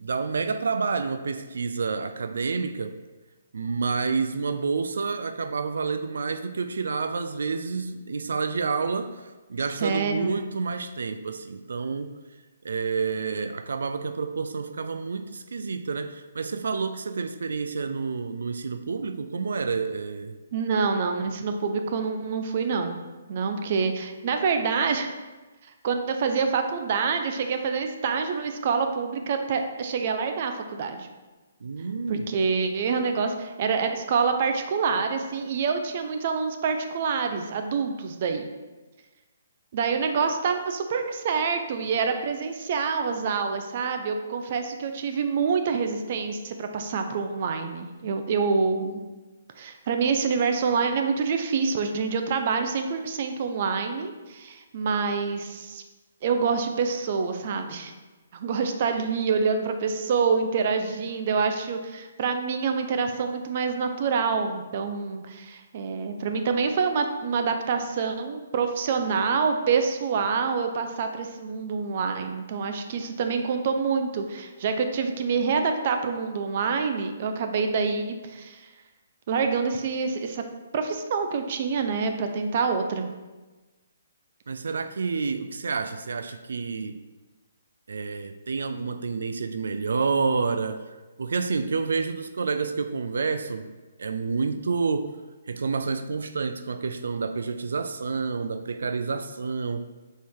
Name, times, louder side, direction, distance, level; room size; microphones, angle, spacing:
voice 1, 0.0-3.0 3.5-12.2 12.6-20.4 31.6-32.3 84.5-87.0 87.9-93.7 94.0-95.2 95.5-99.9, right 4 dB, 85° right, 0.4 m, -29 dB
voice 2, 9.8-10.4 20.5-23.0 23.3-25.2 25.8-31.1 32.1-38.5 39.7-49.0 49.6-55.8 56.2-57.9 58.3-78.6 79.3-80.4 80.7-83.1, right 5 dB, 35° right, 0.6 m, -26 dB
7.4 x 4.5 x 3.7 m
hypercardioid pair, 170°, 0 cm